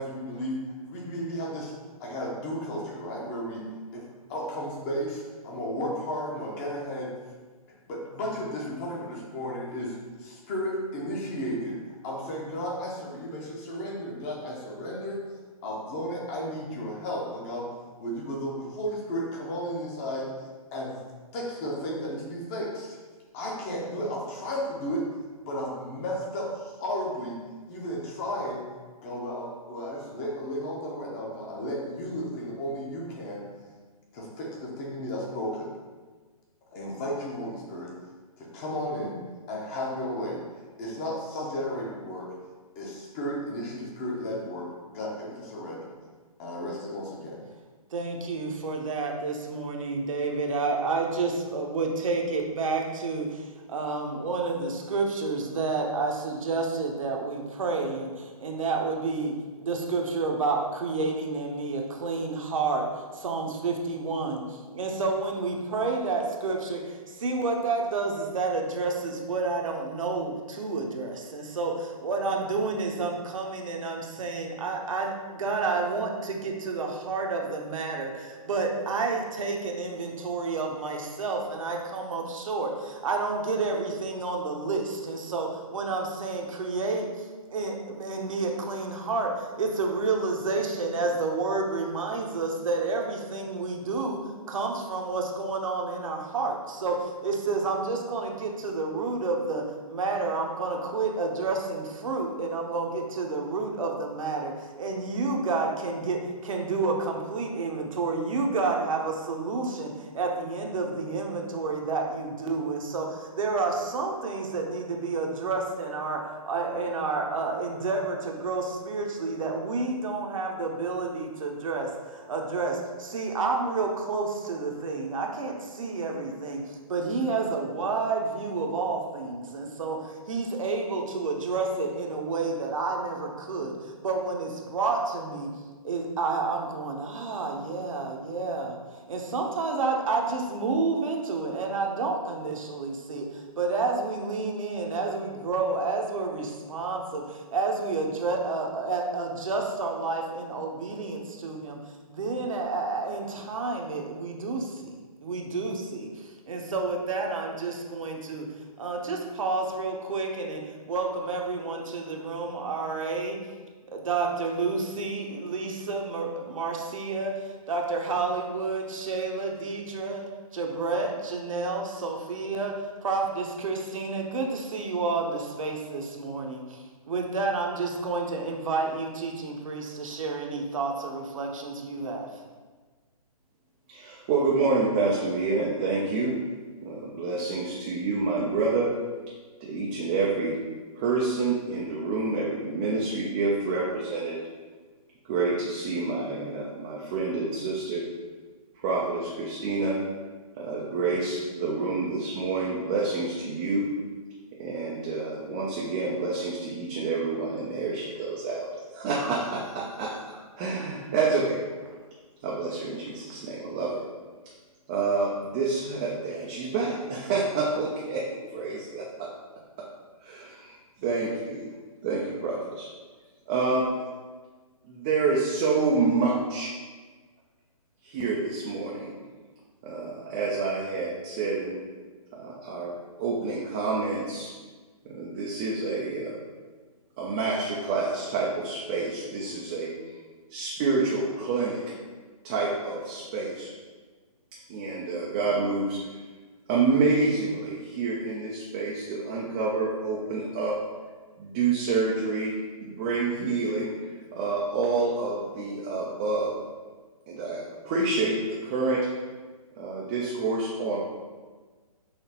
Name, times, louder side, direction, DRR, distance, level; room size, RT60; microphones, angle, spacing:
voice 1, 0.0-1.7 2.0-3.6 3.9-7.1 7.9-15.2 15.6-17.7 18.0-20.3 20.7-21.0 21.3-23.0 23.3-25.0 25.4-27.4 27.7-28.6 29.0-33.4 34.1-35.7 36.7-37.9 38.4-39.2 39.5-40.4 40.8-42.3 42.8-45.9 46.4-47.4, equal, 25° left, -2 dB, 0.8 m, -33 dB
voice 2, 47.9-62.9 63.1-94.2 94.5-135.5 135.8-138.8 139.1-151.8 152.1-158.5 158.8-163.4 163.9-170.2 170.5-182.3, right 3 dB, 60° right, 1 dB, 0.8 m, -30 dB
voice 3, 183.9-186.4 186.8-188.9 189.6-190.6 190.9-194.3 195.3-198.0 198.8-200.0 200.6-203.9 204.6-211.6 212.4-214.0 214.9-219.3 220.2-221.7 222.0-222.9 223.5-223.8 224.9-226.7 228.0-229.1 229.8-231.8 232.3-232.9 233.2-234.5 235.1-236.4 237.2-239.9 240.5-241.8 242.4-243.7 244.7-246.0 246.7-250.7 251.4-252.5 252.8-256.6 257.3-259.0 259.8-261.0, right 3 dB, 15° right, -4 dB, 0.3 m, -28 dB
5.8 x 2.9 x 2.8 m, 1.4 s
figure-of-eight pair, 140°, 19 cm